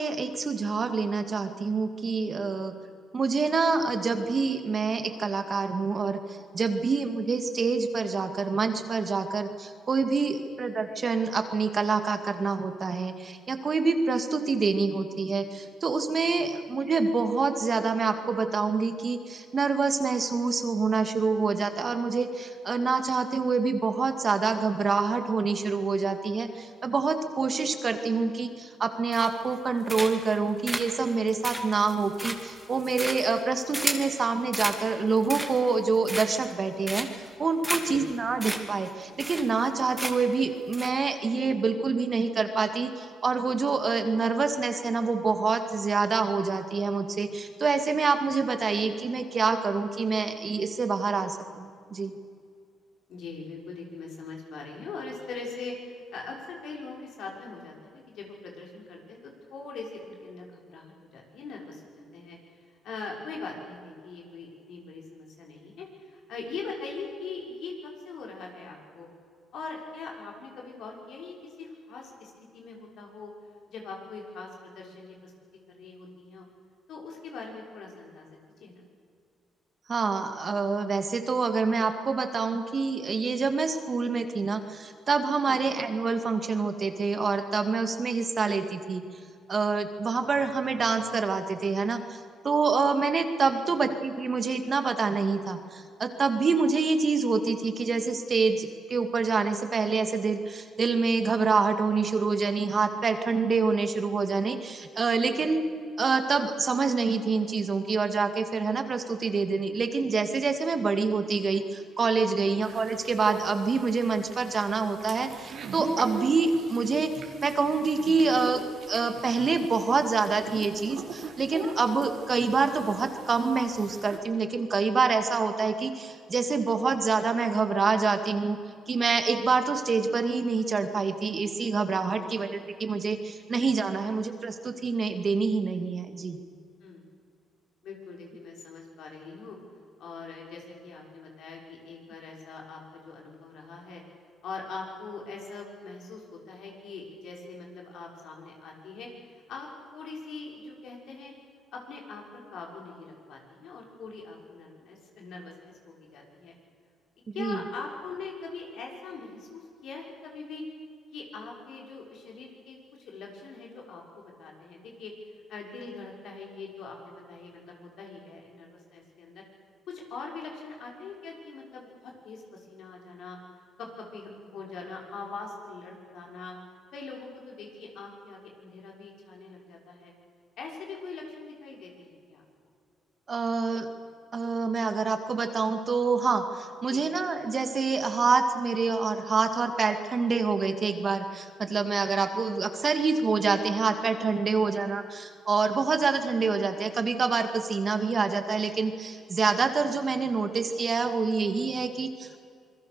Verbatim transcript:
एक सुझाव लेना चाहती हूँ कि अ, मुझे ना अ, जब भी मैं एक कलाकार हूँ और जब भी मुझे स्टेज पर जाकर मंच पर जाकर कोई भी प्रदर्शन अपनी कला का करना होता है या कोई भी प्रस्तुति देनी होती है तो उसमें मुझे बहुत ज़्यादा मैं आपको बताऊंगी कि नर्वस महसूस हो- होना शुरू हो जाता है और मुझे अ, ना चाहते हुए भी बहुत ज़्यादा घबराहट होनी शुरू हो जाती है। मैं बहुत कोशिश करती हूँ कि अपने आप को कंट्रोल करूँ कि ये सब मेरे साथ ना हो कि वो मेरे अ, प्रस्तुति में सामने जाकर लोगों को जो दर्शक बैठे हैं, वो उनको चीज़ ना दिख पाए। लेकिन ना चाहते हुए भी मैं ये बिल्कुल भी नहीं कर पाती और वो जो अ, नर्वसनेस है ना वो बहुत ज़्यादा हो जाती है मुझसे। तो ऐसे में आप मुझे बताइए कि मैं क्या करूँ कि मैं इ इससे बाहर आ सकूँ? जी। जी, बिल्कुल देखिए मैं समझ पा रही हूँ और इस तरह से अ, अक्सर कई लोगों के साथ में हो जाता है ना कि जब वो प्रदर्शन करते हैं तो थोड़ी-सी उनके अंदर घबराहट हो जाती है, नर्वस हो जाते हैं। अ, कोई बात नहीं देखिए ये कोई इतनी बड़ी समस्या नहीं है। अ, ये बताइए कि ये कब से हो रहा है आपको? और क्या आपने कभी गौर किया ये किसी ख़ास स्थिति में होता हो, जब आप कोई ख़ास प्रदर्शन या प्रस्तुति कर रही होती हों? तो उसके बारे में थोड़ा-सा अंदाज़ा दीजिए ना? हाँ, अ, वैसे तो अगर मैं आपको बताऊँ कि ये जब मैं स्कूल में थी ना, तब हमारे हाँ, एनुअल फंक्शन होते थे और तब मैं उसमें हिस्सा लेती थी। अ, वहाँ पर हमें डांस करवाते थे, है ना? तो अ, मैंने तब तो बच्ची थी, मुझे इतना पता नहीं था। अ, तब भी मुझे ये चीज़ होती थी कि जैसे स्टेज के ऊपर जाने से पहले ऐसे दिल दिल में घबराहट होनी शुरू हो जानी, हाथ-पैर ठंडे होने शुरू हो जाने। अ, लेकिन अ, तब समझ नहीं थी इन चीज़ों की और जाके फिर है ना प्रस्तुति दे देनी। लेकिन जैसे-जैसे मैं बड़ी होती गई, कॉलेज गई या कॉलेज के बाद अब भी मुझे मंच पर जाना होता है, तो अब भी मुझे मैं कहूँगी कि अ अ, पहले बहुत ज़्यादा थी ये चीज़, लेकिन अब कई बार तो बहुत कम महसूस करती हूँ, लेकिन कई बार ऐसा होता है कि जैसे बहुत ज़्यादा मैं घबरा जाती हूँ कि मैं एक बार तो स्टेज पर ही नहीं चढ़ पाई थी, इसी घबराहट की वज़ह से कि मुझे नहीं जाना है, मुझे प्रस्तुति नहीं देनी ही नहीं है। जी। हुँ। बिल्कुल, देखिए मैं समझ पा रही हूँ और जैसा कि आपने बताया कि एक बार ऐसा आपका जो अनुभव रहा है और आपको ऐसा महसूस होता है कि जैसे मतलब आप सामने आती हैं, आप थोड़ी-सी जो कहते हैं अपने आप पर काबू नहीं रख पाती हैं और थोड़ी आपको नर्वनेस नर्वसनेस हो ही जाती है। क्या जी। आपने कभी ऐसा महसूस किया है कभी भी कि आपके जो शरीर के कुछ लक्षण हैं जो आपको बताते हैं देखिए अ, दिल धड़कता है ये तो आपने बताया ही मतलब होता ही है नर्वसनेस के अंदर कुछ और भी लक्षण आते हैं क्या कि मतलब बहुत तेज पसीना आ जाना कपकपी हो जाना आवाज लड़खड़ाना कई लोगों को तो देखिए आंख के आगे अंधेरा भी छाने लग जाता है ऐसे भी कोई लक्षण दिखाई देते हैं क्या आपको अ अ, मैं अगर आपको बताऊँ तो हाँ, जी मुझे ना जैसे हाथ मेरे और हाथ और पैर ठंडे हो गए थे एक बार। मतलब मैं अगर आपको अक्सर ही हो जाते हैं हाथ-पैर ठंडे हो जाना और बहुत ज़्यादा ठंडे हो जाते हैं। कभी-कभार पसीना भी आ जाता है, लेकिन ज़्यादातर जो मैंने नोटिस किया है वो यही है कि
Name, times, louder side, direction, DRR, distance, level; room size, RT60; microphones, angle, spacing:
voice 1, 0.0-2.7 3.1-6.2 6.5-37.1 37.4-52.2 79.9-89.0 89.5-105.6 106.0-117.1 117.4-118.6 118.9-128.6 128.9-136.4 157.3-157.6 183.3-183.9 184.3-202.4, right 4 dB, 40° right, 7 dB, 2.2 m, -26 dB
sound 1, 29.1-29.5 29.9-30.3 30.7-34.1 34.5-34.8 35.2-35.7 36.1-36.5 36.9-37.3 37.6-37.8 38.1-38.2 38.4-38.6 38.9-39.0 39.2-39.7 40.0-40.3 40.7-40.9, right 1 dB, 5° right, 2.6 m, -32 dB
voice 2, 53.1-62.4 62.8-69.1 69.5-73.3 73.7-75.3 75.7-76.5 76.9-78.8 85.5-85.6 93.7-93.8 105.3-105.6 112.4-112.5 132.1-132.4 136.8-137.0 137.8-139.6 140.0-144.0 144.4-151.3 151.7-156.5 157.3-160.6 161.1-169.4 169.9-173.4 173.8-176.6 176.9-180.1 180.6-182.4 186.9-187.0 194.6-194.7, left 4 dB, 75° left, 0 dB, 5.8 m, -42 dB
sound 2, 112.6-124.2, right 5 dB, 65° right, 3.4 m, -41 dB
27.0 x 21.0 x 6.9 m, 2.2 s
cardioid pair, 90°, 0 cm